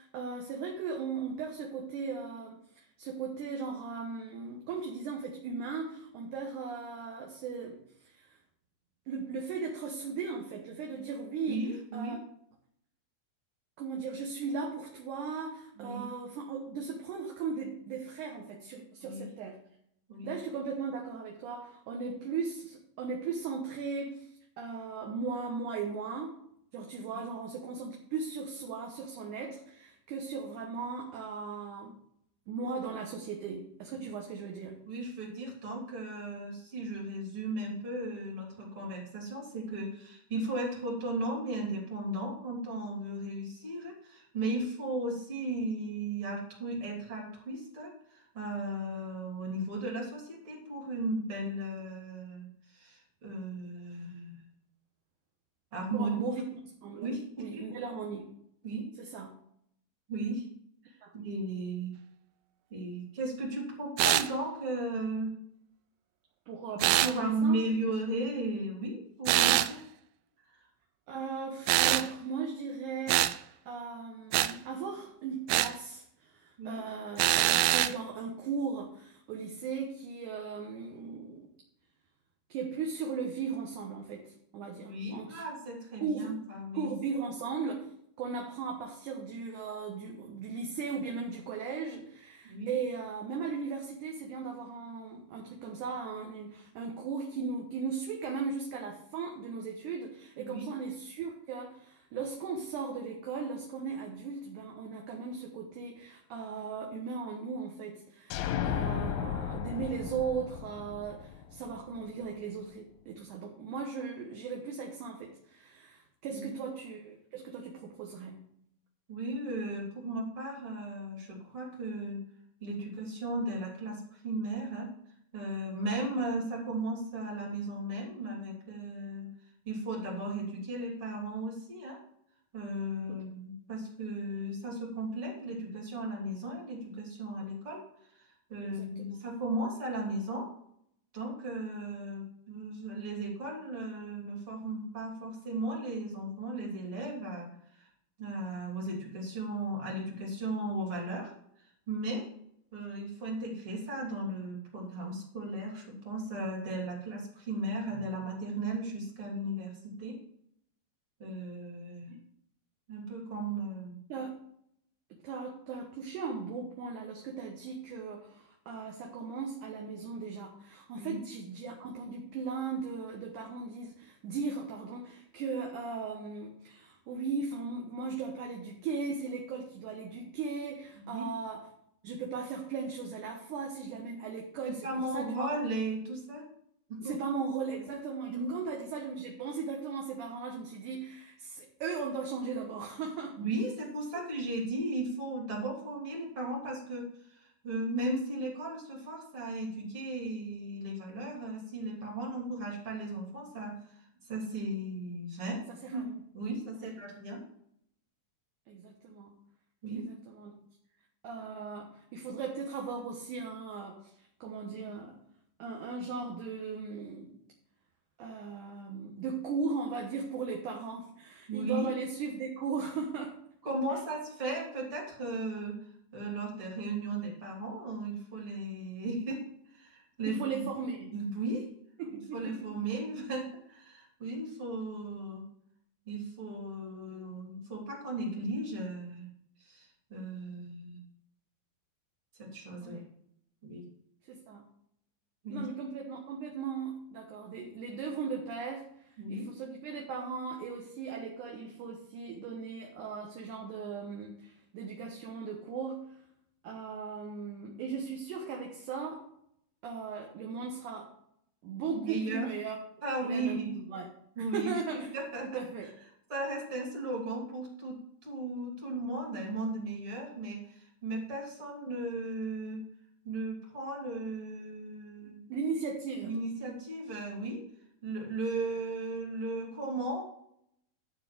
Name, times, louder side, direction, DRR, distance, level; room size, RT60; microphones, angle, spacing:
voice 1, 0.0-7.8 8.1-8.4 9.1-11.6 11.9-12.2 13.8-19.6 20.2-24.3 24.6-26.4 26.7-32.0 32.5-34.8 55.9-56.5 56.8-57.1 57.4-58.3 59.0-59.3 61.0-61.1 66.5-67.6 71.1-81.5 82.5-85.4 86.0-86.4 86.7-87.9 88.2-118.4 133.1-133.3 138.6-139.2 157.9-158.0 162.1-162.2 164.1-164.3 165.1-181.6 182.0-185.5 187.0-193.4 205.7-206.2 206.7-206.9 208.7-209.3 210.0-210.5 211.2-215.2 215.6-217.4 218.2-223.4 230.3-231.1 232.0-232.6 242.8-243.0 244.3-244.6 245.5-248.9 249.3-256.2 256.6-259.2 259.8-261.1 261.6-262.8 263.2-264.1 264.4-265.1 265.4-265.9 275.5-276.3, right 5 dB, 65° right, 1 dB, 2.3 m, -37 dB
voice 2, 11.5-12.2 15.8-16.0 19.0-19.3 20.1-20.3 27.1-27.2 34.9-54.5 55.7-56.2 57.0-57.6 58.6-58.9 60.1-60.4 60.8-61.9 62.7-65.4 66.7-69.8 70.5-70.6 76.6-76.8 84.8-86.9 92.4-92.7 100.4-100.7 109.0-109.1 116.3-116.6 119.1-122.2 122.6-124.9 125.3-129.3 129.7-132.0 132.5-140.5 141.1-147.9 148.2-151.3 151.9-152.3 152.7-160.2 161.2-162.1 162.9-164.0 170.9-171.2 181.0-181.3 183.9-184.1 184.6-186.4 186.9-187.2 188.3-188.6 193.4-205.6 205.9-207.4 209.8-210.1 221.5-221.9 223.6-225.8 226.1-229.4 229.7-230.6 231.1-231.7 232.3-235.5 236.1-239.3 239.6-241.0 242.4-243.0 243.6-243.8 245.4-245.7 249.2-249.5 261.9-262.5 263.0-263.8 264.4-265.6 266.3-272.9 273.2-275.4 276.2-277.6 278.0-280.2, right 2 dB, 35° right, -2 dB, 3.8 m, -36 dB
sound 1, 64.0-64.3 66.8-67.1 69.3-69.7 71.7-72.1 73.1-73.4 74.3-74.5 75.5-75.7 77.2-77.9, right 15 dB, 80° right, 2.1 m, -24 dB
sound 2, 108.3-112.0, left 9 dB, 90° left, 2.6 m, -34 dB
11.5 x 4.5 x 7.7 m, 0.71 s
omnidirectional pair, 4.4 m